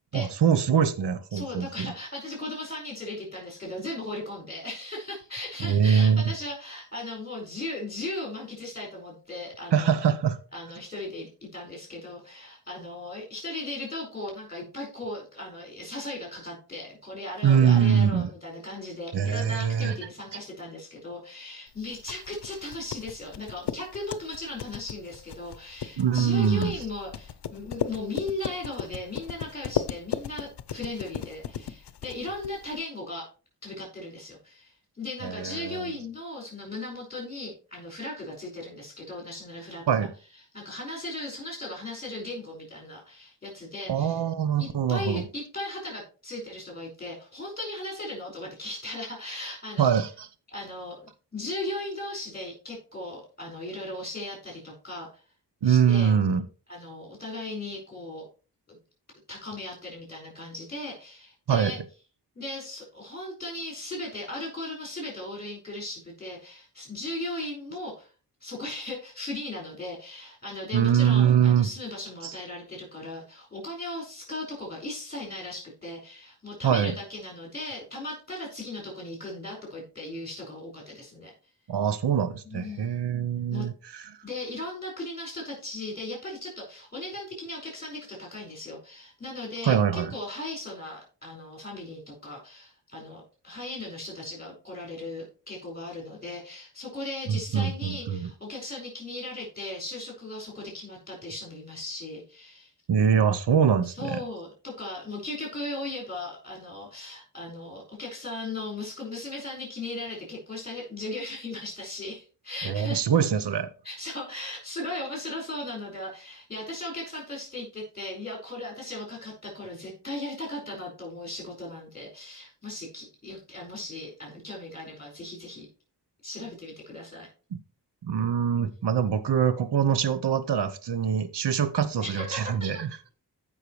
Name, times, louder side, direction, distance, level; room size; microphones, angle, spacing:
voice 1, 0.1-1.9 5.6-6.2 9.7-10.4 17.4-18.3 19.1-19.9 26.0-26.7 35.2-35.8 39.9-40.1 43.9-45.2 49.8-50.1 55.6-56.4 61.5-61.7 70.7-71.7 72.2-72.3 76.6-76.9 81.7-84.0 89.6-90.1 97.3-98.3 102.9-104.2 112.6-113.7 127.5-127.6 128.0-132.9, right 8 dB, 85° right, 0.8 m, -23 dB
voice 2, 1.3-10.0 10.5-33.3 33.6-40.1 40.5-44.2 44.6-49.9 50.5-55.1 55.6-56.1 56.7-58.3 58.7-58.8 59.3-61.8 62.3-68.1 68.4-81.3 82.4-83.0 83.5-83.6 84.2-102.7 103.9-113.1 113.8-125.7 126.2-127.3 132.0-132.4, left 2 dB, 20° left, 4.7 m, -37 dB
sound 1, 21.8-32.8, left 9 dB, 85° left, 0.7 m, -36 dB
15.0 x 5.5 x 3.1 m
wide cardioid pair, 140°, 40 cm